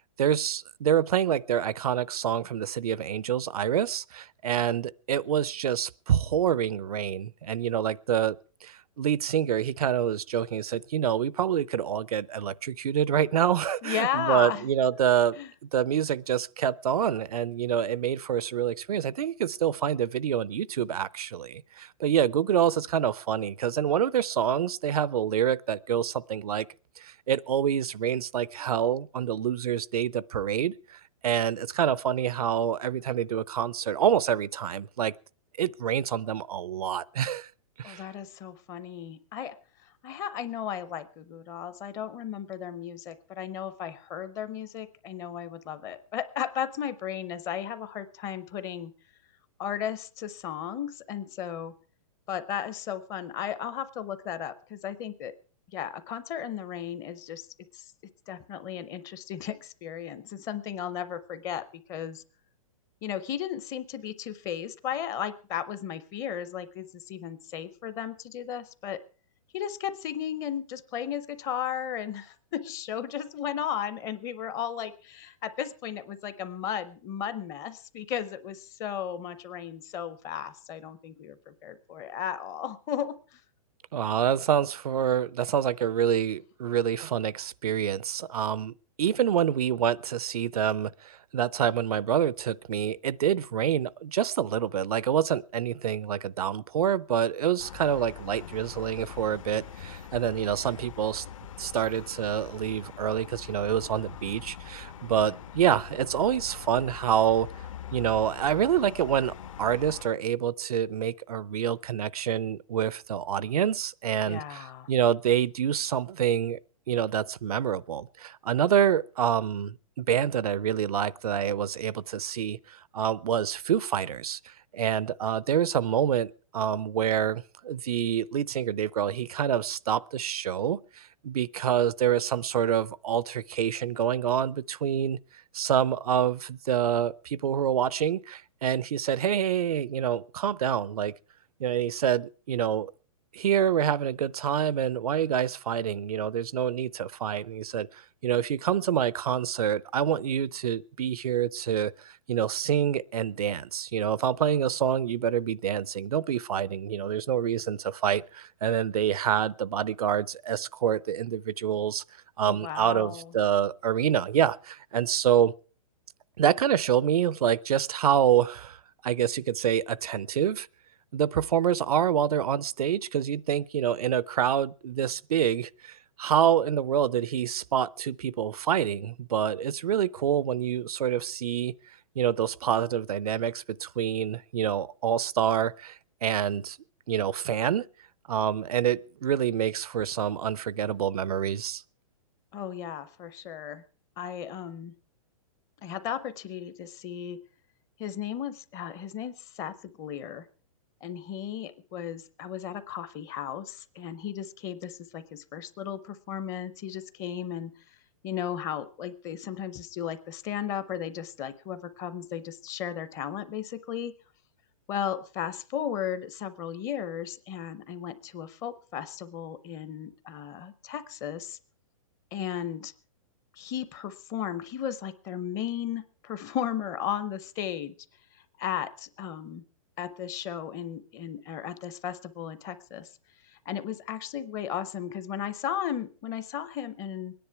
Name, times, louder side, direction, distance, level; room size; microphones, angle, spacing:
voice 1, 0.2-15.4 15.7-26.7 27.0-35.1 35.6-37.5 37.8-38.0 83.9-88.7 89.0-101.2 101.6-107.5 107.9-116.6 116.9-135.2 135.5-141.1 141.6-142.9 143.3-162.0 162.4-165.5 166.4-170.7 171.1-181.7 182.2-186.8 187.1-187.9 188.3-191.8, right 9 dB, 85° right, 0.6 m, -27 dB
voice 2, 13.8-14.7 15.4-15.5 37.8-39.6 39.8-48.9 49.6-51.7 52.3-55.3 55.7-57.5 57.7-57.9 58.3-62.2 63.0-69.0 69.5-83.4 114.3-114.9 162.4-163.3 192.5-193.8 194.2-194.9 195.8-197.4 198.0-200.5 201.0-207.7 208.2-214.1 214.9-221.6 222.3-222.9 223.5-227.9 228.3-229.6 230.0-233.1 233.5-237.3, left 9 dB, 15° left, 0.6 m, -35 dB
sound 1, 97.6-110.1, left 9 dB, 65° left, 1.2 m, -43 dB
23.0 x 10.0 x 4.6 m
hypercardioid pair, 165°, 18 cm